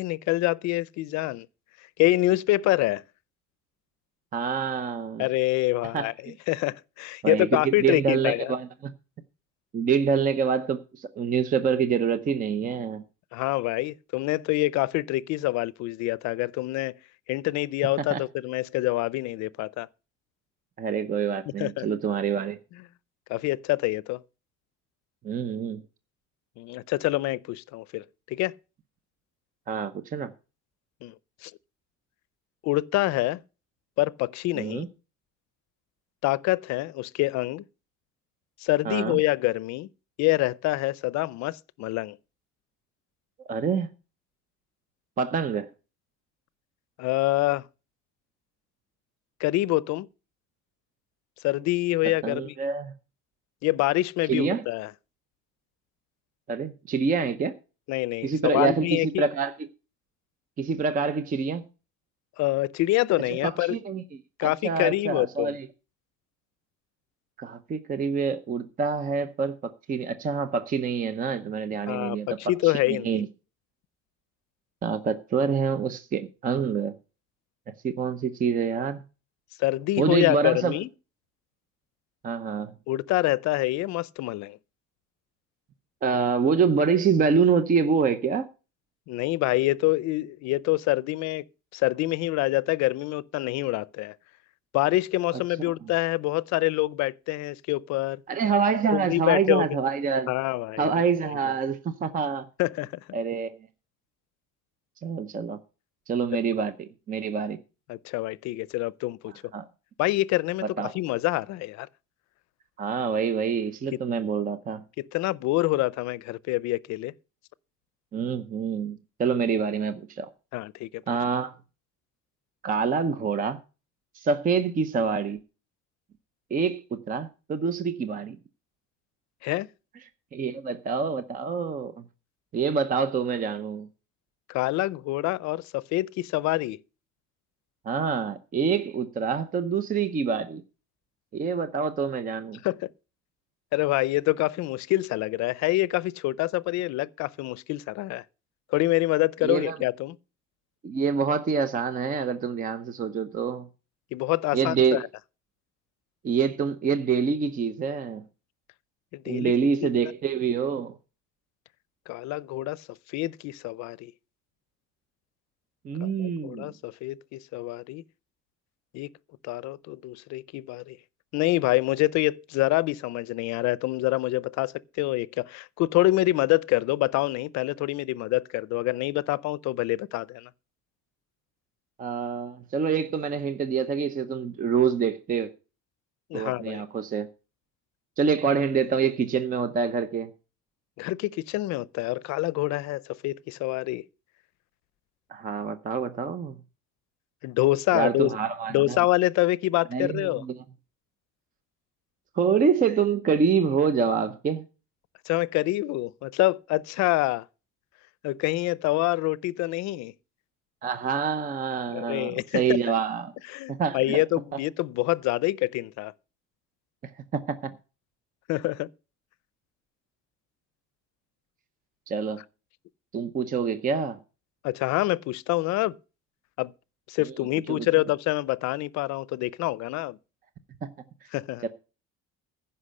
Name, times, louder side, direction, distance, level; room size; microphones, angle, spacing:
voice 1, 0.0-1.5 2.0-3.0 5.2-8.5 13.3-16.9 17.3-19.9 21.6-21.8 23.3-24.2 26.6-28.5 31.0-31.1 31.4-31.5 32.6-33.4 34.0-34.9 36.2-37.6 38.6-39.9 40.2-42.2 47.0-47.6 49.4-50.1 51.4-52.5 53.6-54.9 57.9-59.1 62.4-63.8 64.4-65.6 71.9-73.2 79.6-80.9 82.9-84.6 89.1-91.4 91.7-94.1 94.7-98.2 98.9-99.8 100.3-100.9 102.6-102.9 107.9-109.3 110.0-111.9 115.1-117.1 120.5-121.0 129.4-129.7 134.5-136.8 142.6-142.9 143.7-148.2 148.7-150.2 154.1-155.0 159.1-159.5 159.8-159.9 162.1-162.8 163.1-164.1 166.0-168.0 168.9-169.1 169.4-171.0 171.3-180.5 186.3-186.8 191.0-194.0 197.4-198.3 198.7-200.4 205.3-207.4 208.2-210.1 211.9-212.8 213.5-216.1 218.5-218.9 224.6-226.0 226.6-226.7 227.1-230.2 231.3-231.6, left 18 dB, 70° left, 0.6 m, -26 dB
voice 2, 4.3-5.2 5.9-6.3 7.2-8.9 9.7-13.0 18.1-18.2 20.8-22.6 25.2-25.8 29.7-30.3 34.5-34.9 38.8-39.2 43.5-43.9 45.2-45.7 52.2-52.9 54.3-54.6 56.5-57.5 58.2-59.5 60.6-61.7 63.3-64.0 64.4-65.7 67.4-72.3 72.6-73.3 74.8-76.9 77.7-79.0 80.0-80.8 82.2-82.7 86.0-88.5 98.3-100.3 100.8-102.4 103.1-103.5 105.0-105.6 106.1-107.6 109.5-109.7 110.8-110.9 112.8-114.8 118.1-120.3 121.1-121.5 122.6-123.6 124.1-125.4 126.5-128.4 130.3-132.0 132.5-133.9 137.8-140.6 141.3-142.6 149.4-149.8 150.8-153.7 154.5-155.1 156.2-158.2 159.3-160.9 165.8-166.7 182.0-185.5 186.3-187.3 188.2-190.3 195.3-196.6 197.9-199.1 199.9-200.6 202.4-204.6 210.8-213.3 213.7-214.2 217.3-217.7 222.1-222.4 223.1-224.2 227.2-227.3 227.7-227.9 230.8-230.9 231.6-231.7, right 6 dB, 30° right, 0.7 m, -26 dB
15.5 x 5.7 x 6.4 m
cardioid pair, 170°, 29 cm